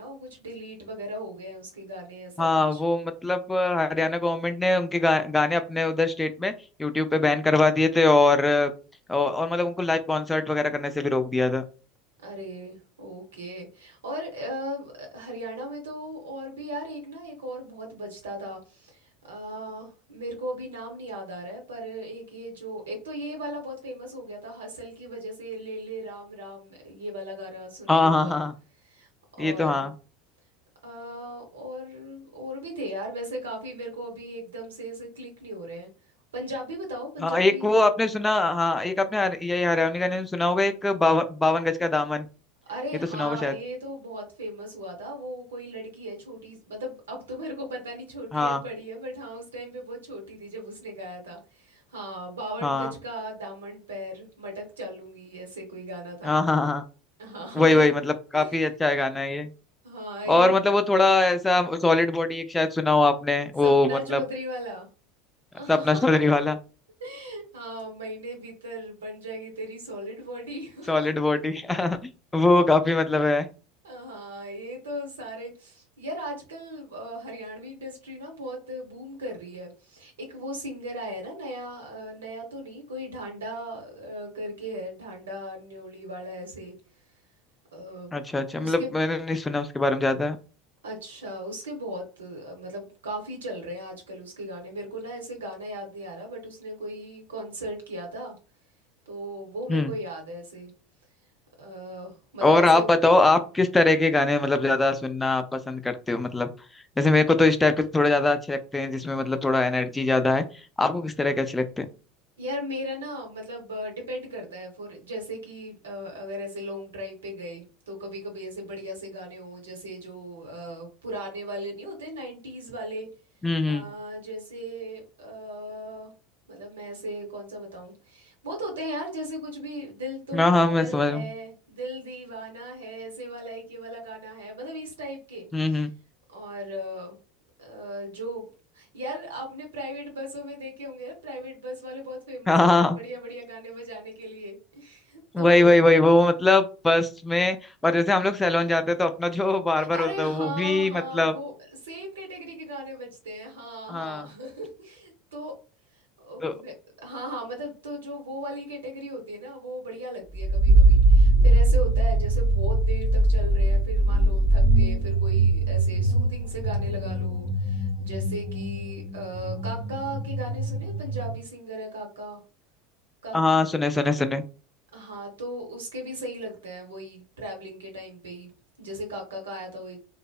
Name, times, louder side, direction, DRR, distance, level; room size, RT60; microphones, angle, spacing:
voice 1, 0.0-2.8 12.2-28.4 28.8-29.1 29.4-29.9 30.8-35.9 36.3-37.7 42.7-56.4 57.2-58.0 58.3-58.6 59.8-60.6 63.6-64.9 65.5-66.2 67.0-71.1 73.8-86.7 87.7-88.2 88.6-88.9 90.8-98.4 99.1-100.7 101.6-102.9 112.4-123.1 123.7-126.1 126.5-135.9 136.3-137.2 137.6-138.5 138.7-145.7 149.8-151.5 151.8-155.5 155.9-172.4 173.2-173.4 174.9-178.5 178.8-180.0, equal, 80° right, 2 dB, 0.8 m, -37 dB
voice 2, 2.4-6.5 6.8-8.7 9.1-11.6 27.9-28.5 29.4-29.9 37.2-42.3 43.1-43.5 48.3-48.6 52.6-52.9 56.2-56.8 57.5-59.5 60.3-64.2 65.7-66.6 70.9-73.5 88.1-90.4 99.7-99.9 102.4-106.5 107.0-110.4 110.8-111.9 123.4-123.9 130.3-131.3 135.5-135.9 142.5-143.0 145.3-147.6 147.8-151.3 153.9-154.3 156.4-156.5 173.3-174.4, left 2 dB, 10° left, 8 dB, 0.4 m, -22 dB
sound 1, 160.3-171.3, right 2 dB, 45° right, 0.7 m, -21 dB
2.6 x 2.1 x 2.3 m, 0.35 s
hypercardioid pair, 75°, 0 cm